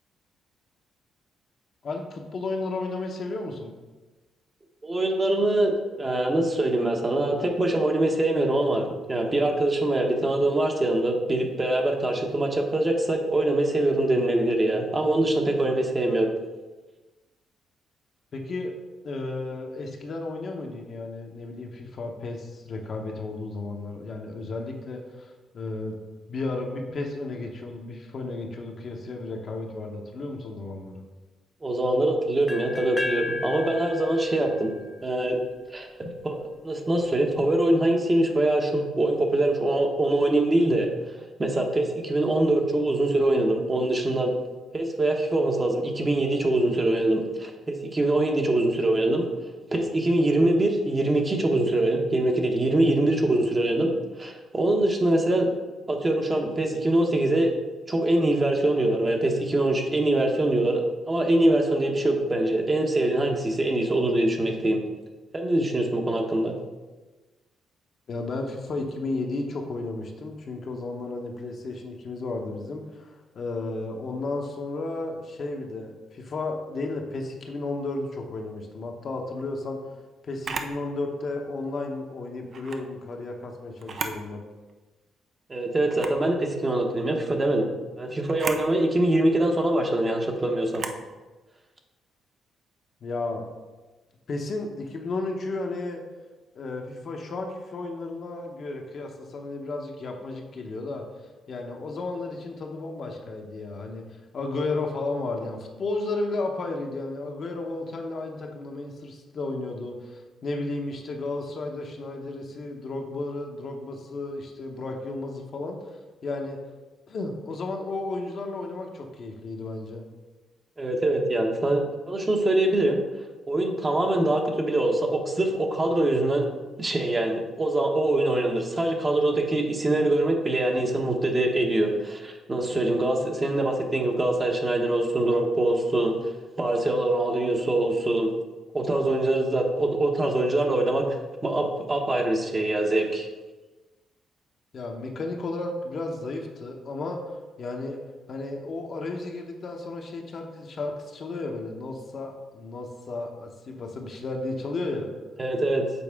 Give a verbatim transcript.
Alp, futbol oyunları oynamayı seviyor musun? Bu oyunlarını e, nasıl söyleyeyim ben sana? Tek başıma oynamayı sevmiyorum ama yani bir arkadaşım veya bir tanıdığım varsa yanında bir beraber karşılıklı maç yapacaksak oynamayı seviyorum denilebilir ya. Ama onun dışında pek oynamayı sevmiyorum. Peki e, eskiden oynuyor muydun, yani ne bileyim FIFA, PES rekabeti olduğu zamanlar, yani özellikle e, bir ara bir PES öne geçiyorduk, bir FIFA öne geçiyorduk, kıyasıya bir rekabet vardı, hatırlıyor musun o zamanları? O zamanları hatırlıyorum ya, tabii hatırlıyorum. Ama ben her zaman şey yaptım. E, nasıl, nasıl söyleyeyim? Favori oyun hangisiymiş veya şu bu oyun popülermiş onu, onu oynayayım değil de mesela PES iki bin on dört çok uzun süre oynadım. Onun dışında PES veya FIFA olması lazım. iki bin yediyi çok uzun süre oynadım. PES iki bin on yediyi çok uzun süre oynadım. PES iki bin yirmi bir, yirmi iki çok uzun süre oynadım. yirmi iki değil, yirmi, yirmi bir çok uzun süre oynadım. Onun dışında mesela atıyorum şu an PES iki bin on sekize çok en iyi versiyon diyorlar veya PES iki bin on üç en iyi versiyon diyorlar. Ama en iyi versiyon diye bir şey yok bence. En sevdiğin hangisi ise en iyisi olur diye düşünmekteyim. Sen ne düşünüyorsun bu konu hakkında? Ya ben FIFA iki bin yediyi çok oynamıştım. Çünkü o zamanlar hani PlayStation ikimiz vardı bizim. Ee, ondan sonra şey, bir de FIFA değil de PES iki bin on dördü çok oynamıştım. Hatta hatırlıyorsan PES iki bin on dörtte online oynayıp duruyorum. Kariyer kasmaya çalışıyorum ben. Evet, evet, zaten ben de PES iki bin on dörtlüyüm ya, FIFA demedim. Ben FIFA'yı oynamaya iki bin yirmi ikiden sonra başladım yanlış hatırlamıyorsam. Ya PES'in iki bin on üçü hani e, FIFA şu anki FIFA oyunlarına göre kıyaslasan hani birazcık yapmacık geliyor da, yani o zamanlar için tadı bambaşkaydı ya. Hani Agüero falan vardı, yani futbolcuları bile apayrıydı yani. Agüero Balotelli aynı takımda Manchester City'de oynuyordu. Ne bileyim işte Galatasaray'da Schneider'isi, Drogba'ları, Drogba'sı, işte Burak Yılmaz'ı falan. Yani o zaman o oyuncularla oynamak çok keyifliydi bence. Evet, evet, yani sana, sana şunu söyleyebilirim. Oyun tamamen daha kötü bile olsa o sırf o kadro yüzünden şey yani o zaman o oyun oynanır. Sadece kadrodaki isimleri görmek bile yani insanı mutlu ede- ediyor. Nasıl söyleyeyim? Galatasaray, senin de bahsettiğin gibi Galatasaray Schneider olsun, Drogba olsun, Barcelona Ronaldinho'su olsun. O tarz oyuncular, o, o tarz oyuncularla oynamak ap, apayrı bir şey ya zevk. Ya mekanik olarak biraz zayıftı ama yani hani o arayüze girdikten sonra şey şarkısı, şarkısı çalıyor ya, böyle Nossa Nossa Así Pasa bir şeyler diye çalıyor ya. Evet, evet.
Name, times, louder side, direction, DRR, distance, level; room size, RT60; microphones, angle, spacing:
voice 1, 1.8-3.7 18.3-18.7 19.0-26.0 26.3-30.9 68.1-79.8 80.2-84.4 93.0-93.4 94.3-96.0 96.5-101.0 101.5-116.6 117.1-120.0 144.7-147.2 147.6-148.0 148.3-155.1, left 2 dB, 50° left, 2 dB, 0.9 m, -33 dB
voice 2, 4.8-16.3 31.6-34.7 35.0-35.4 35.7-36.4 36.6-40.9 41.4-44.3 44.7-49.3 49.7-53.9 54.2-55.5 55.9-57.5 57.9-64.8 65.3-66.6 85.5-87.7 88.0-90.8 120.8-123.0 123.5-126.5 126.8-136.3 136.6-138.3 138.7-141.1 141.4-143.3 155.4-155.8, right 1 dB, 25° right, 2 dB, 0.9 m, -24 dB
sound 1, 32.5-36.4, left 3 dB, 10° left, 0.5 m, -36 dB
Camera, 80.4-80.8 82.5-82.8 83.8-84.3 84.7-84.8 85.9-86.2 88.3-88.7 90.7-91.0, right 4 dB, 50° right, 0.5 m, -34 dB
7.0 x 4.1 x 3.5 m, 1.2 s
cardioid pair, 90°, 0 cm